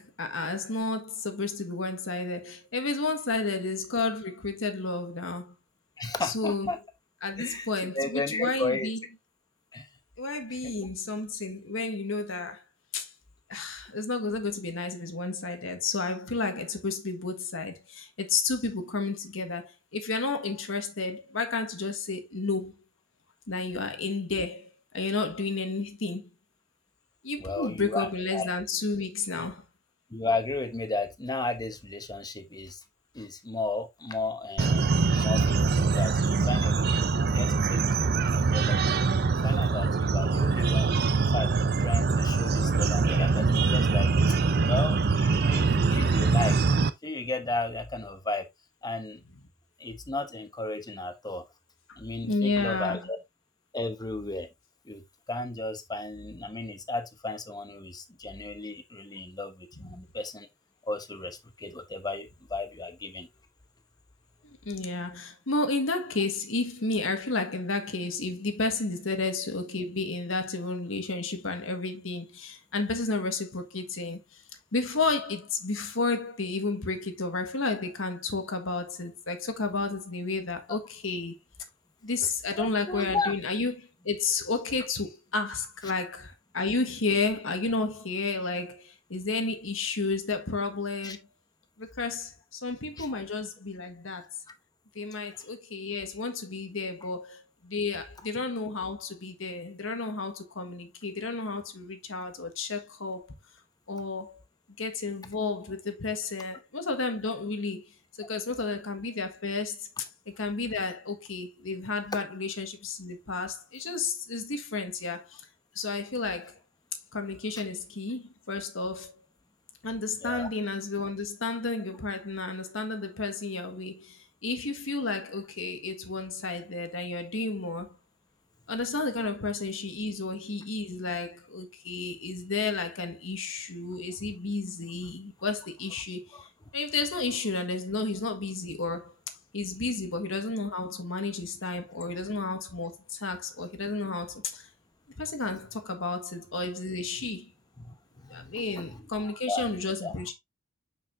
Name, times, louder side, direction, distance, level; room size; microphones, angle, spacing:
voice 1, 0.0-5.5 6.2-6.7 7.2-9.0 10.2-12.6 12.9-13.1 13.5-22.8 23.5-26.3 27.2-29.6 39.7-40.0 52.2-53.0 59.8-59.9 64.6-74.4 74.7-81.4 82.0-91.2 91.8-94.3 94.9-103.3 103.9-104.4 104.8-107.9 108.2-109.9 110.4-115.4 115.7-116.5 117.1-119.1 119.8-128.0 128.7-136.5 136.7-139.1 139.5-144.7 145.2-147.5 148.3-150.3, left 3 dB, 90° left, 1.6 m, -32 dB
voice 2, 6.0-6.8 7.4-8.9 9.7-9.9 10.6-10.7 27.4-28.5 29.4-29.5 30.1-32.8 33.1-38.9 39.3-41.5 41.8-44.1 44.6-46.6 47.0-48.5 48.8-49.2 49.8-51.4 52.0-53.2 53.7-54.5 54.8-55.0 55.3-60.5 60.8-63.3 82.5-83.3 91.0-91.2 93.0-93.2 94.5-94.6 120.2-120.5 136.3-136.4 147.8-149.7 150.0-150.1, left 3 dB, 20° left, 1.0 m, -34 dB
sound 1, 34.6-46.9, right 4 dB, 55° right, 0.6 m, -24 dB
6.8 x 6.1 x 2.5 m
head